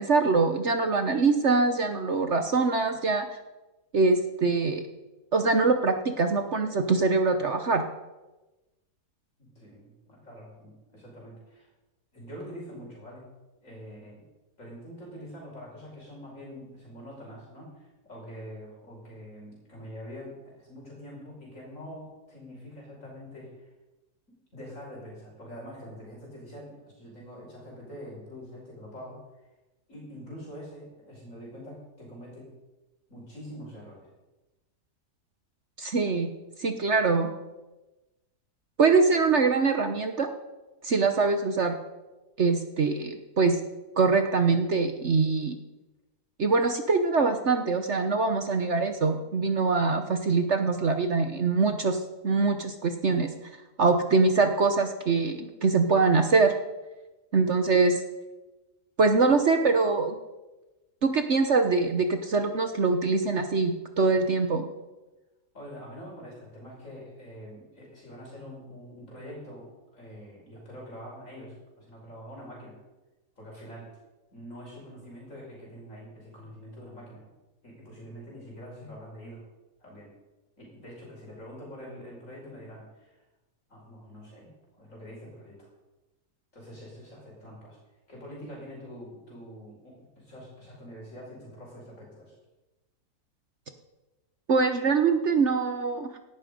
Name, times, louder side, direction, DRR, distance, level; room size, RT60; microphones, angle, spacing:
voice 1, 0.0-3.3 3.9-4.8 5.3-7.8 35.8-36.3 36.6-37.3 38.8-40.3 40.8-41.8 42.4-43.6 44.0-45.6 46.4-52.0 52.2-53.3 53.8-56.5 57.3-58.0 59.0-60.1 61.0-64.7 94.5-96.2, right 4 dB, 50° right, 7 dB, 1.2 m, -23 dB
voice 2, 9.4-11.7 12.1-13.3 13.6-14.2 14.6-23.7 24.5-29.2 29.9-32.5 33.1-34.1 65.5-72.8 73.4-73.9 74.3-77.3 77.6-79.4 79.8-80.1 80.6-83.2 83.7-85.7 86.5-87.8 88.1-92.3, equal, 50° left, -3 dB, 5.5 m, -45 dB
18.0 x 11.5 x 5.3 m, 1.1 s
omnidirectional pair, 1.8 m